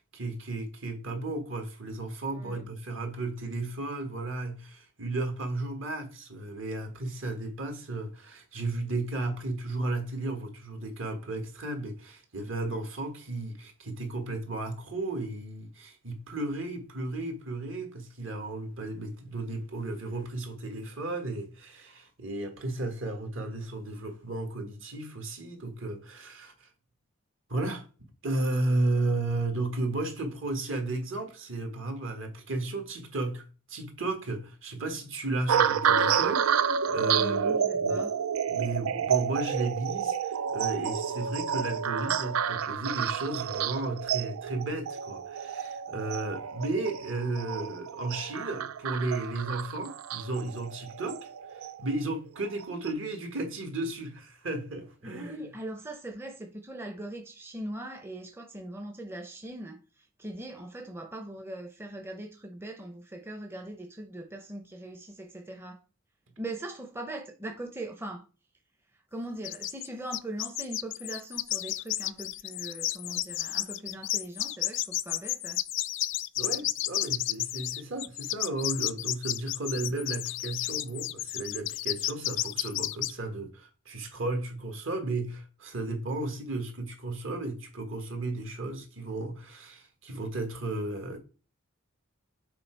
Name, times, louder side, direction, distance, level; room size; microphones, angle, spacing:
voice 1, 0.1-26.7 27.5-27.8 28.2-33.4 33.7-38.1 38.5-55.4 76.4-91.2, right 2 dB, 65° right, 1.6 m, -34 dB
voice 2, 2.3-2.7 36.9-38.1 55.0-65.8 66.4-68.3 69.1-75.6, right 1 dB, 10° right, 0.6 m, -40 dB
sound 1, 35.5-51.9 52.6-52.9, right 7 dB, 90° right, 0.4 m, -30 dB
sound 2, 69.4-69.9 70.1-83.1, left 15 dB, 60° left, 0.3 m, -32 dB
6.9 x 3.7 x 4.5 m
head